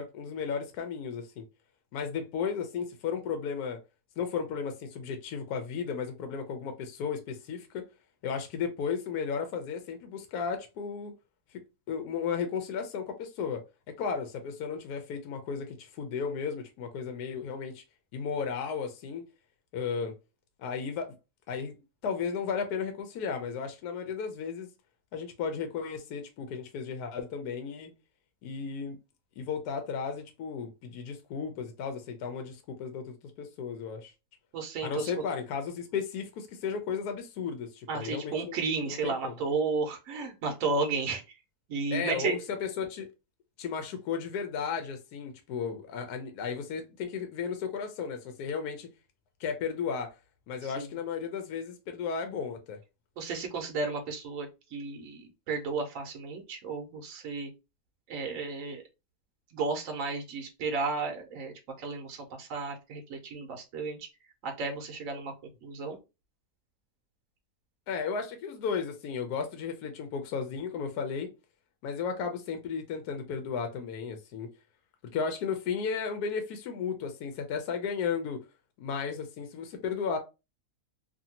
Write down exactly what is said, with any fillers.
um dos melhores caminhos, assim. Mas depois, assim, se for um problema, se não for um problema, assim, subjetivo com a vida, mas um problema com alguma pessoa específica, eu acho que depois o melhor a fazer é sempre buscar, tipo, fi- uma uma reconciliação com a pessoa. É claro, se a pessoa não tiver feito uma coisa que te fudeu mesmo, tipo, uma coisa meio realmente imoral, assim, ãh, aí, va- aí talvez não valha a pena reconciliar, mas eu acho que na maioria das vezes a gente pode reconhecer, tipo, o que a gente fez de errado também e, e, e voltar atrás e, tipo, pedir desculpas e tal, aceitar uma desculpas das outras pessoas, eu acho. Você, A não então, se ser, claro, em casos específicos que sejam coisas absurdas, tipo, Ah, aí sim, tipo um realmente crime, não sei tem lá, como. matou, matou alguém. E, É, mas ou se a pessoa te, te machucou de verdade, assim, tipo, a- a- aí você tem que ver no seu coração, né? Se você realmente quer perdoar. Mas eu acho que na maioria das vezes perdoar é bom até. você se considera uma pessoa que perdoa facilmente ou você é, é, gosta mais de esperar, é, tipo, aquela emoção passar, fica refletindo bastante até você chegar numa conclusão? É, eu acho que os dois, assim, eu gosto de refletir um pouco sozinho, como eu falei, mas eu acabo sempre tentando perdoar também, assim, porque eu acho que no fim é um benefício mútuo, assim, você até sai ganhando mais, assim, se você perdoar.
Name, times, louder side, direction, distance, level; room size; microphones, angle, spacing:
voice 1, 0.0-1.4 1.9-3.8 4.2-7.8 8.2-11.1 11.5-11.6 11.9-17.8 18.1-19.2 19.7-20.1 20.6-21.1 21.5-21.8 22.0-24.7 25.1-27.9 28.4-29.0 29.4-34.1 34.8-38.6 38.9-39.3 41.9-43.1 43.6-48.9 49.4-50.1 50.5-52.8 67.9-71.3 71.8-74.5 75.1-78.4 78.8-80.2, left 6 dB, 75° left, 1.1 m, -34 dB
voice 2, 34.5-35.1 37.9-41.2 41.7-42.4 50.6-50.9 53.2-57.5 58.1-58.8 59.5-64.1 64.4-65.3 65.6-66.0, right 4 dB, 65° right, 0.9 m, -33 dB
2.7 x 2.6 x 2.7 m
omnidirectional pair, 1.7 m